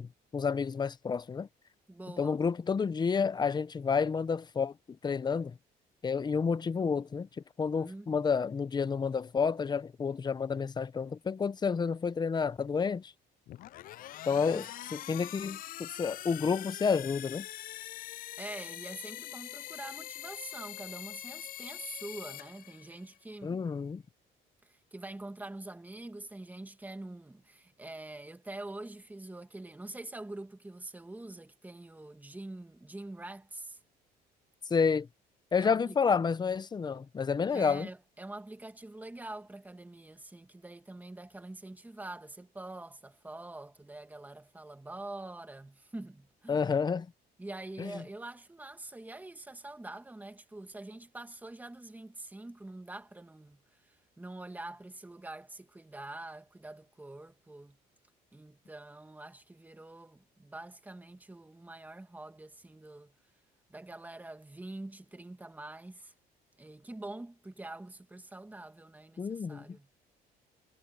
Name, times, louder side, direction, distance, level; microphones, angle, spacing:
voice 1, 0.0-1.5 2.2-4.7 5.0-5.6 6.0-7.3 7.6-13.1 14.3-14.7 14.9-17.5 23.4-24.0 34.7-35.1 35.5-37.9 46.5-47.1 47.8-48.0 69.2-69.6, left 5 dB, 25° left, 0.7 m, -30 dB
voice 2, 1.9-2.4 7.7-8.3 14.5-14.7 18.4-23.6 24.6-33.8 35.6-36.0 37.5-46.6 47.4-57.8 58.3-63.1 63.7-66.1 66.6-69.9, right 2 dB, 10° right, 2.4 m, -45 dB
sound 1, 13.5-23.2, left 14 dB, 55° left, 0.4 m, -44 dB
cardioid pair, 110°, 17 cm